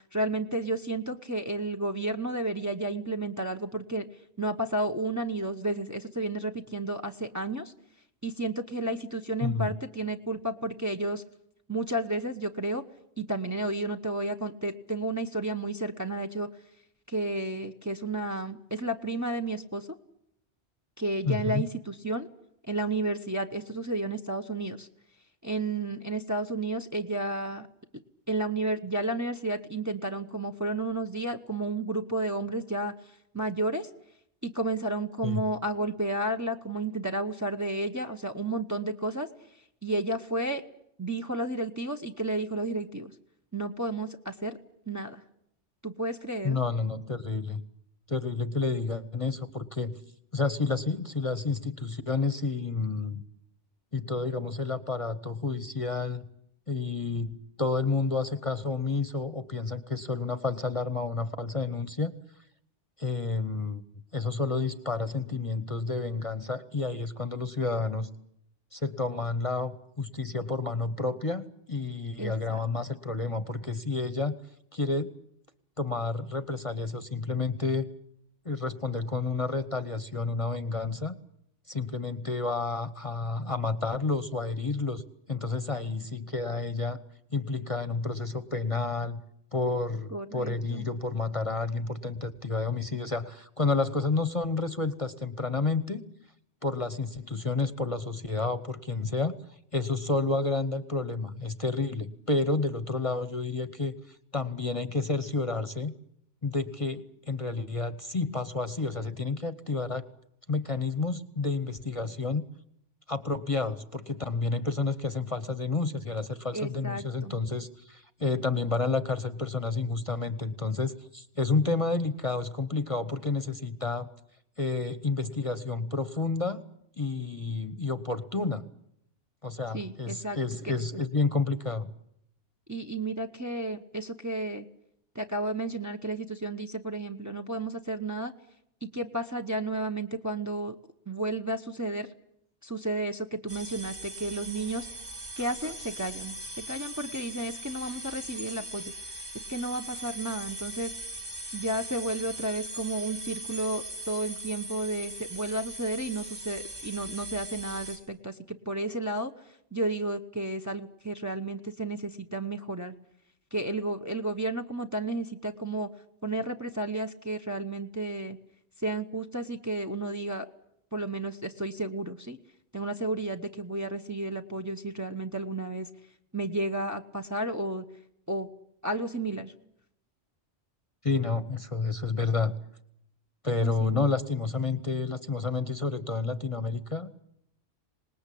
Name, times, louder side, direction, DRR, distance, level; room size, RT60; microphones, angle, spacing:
voice 1, 0.0-4.1 4.4-7.7 8.2-11.2 11.7-12.8 13.2-16.5 17.1-19.9 21.0-22.3 22.7-24.9 25.4-27.7 28.3-32.9 33.3-33.9 34.4-39.3 39.8-40.6 41.0-43.1 43.5-44.6 44.9-45.2 45.8-46.6 72.2-72.6 90.1-90.8 116.5-117.3 129.7-130.4 130.6-130.8 132.7-134.7 135.1-138.3 138.8-140.8 141.1-142.1 142.6-144.9 145.4-146.3 146.7-148.9 149.5-150.9 151.5-159.3 159.7-162.9 163.5-165.9 166.2-168.4 168.8-170.5 170.9-172.4 172.7-175.9 176.3-177.8 178.3-178.5 178.8-179.5 183.6-184.1, right 2 dB, 15° right, 4 dB, 1.0 m, -32 dB
voice 2, 9.4-9.7 21.2-21.6 35.2-35.4 46.4-47.6 48.1-49.9 50.3-53.2 53.9-56.2 56.7-62.1 63.0-63.8 64.1-68.1 68.7-74.3 74.7-75.1 75.8-77.9 78.4-81.2 81.7-87.0 87.3-89.2 89.5-96.0 96.6-99.3 99.7-105.9 106.4-110.1 110.5-112.4 113.1-124.1 124.6-126.6 127.0-128.6 129.4-131.9 145.6-145.7 181.0-182.5 183.4-187.2, left 3 dB, 30° left, 11 dB, 1.0 m, -30 dB
sound 1, 143.5-158.0, right 1 dB, 35° right, 4.2 m, -40 dB
26.0 x 19.5 x 8.5 m, 0.77 s
omnidirectional pair, 1.2 m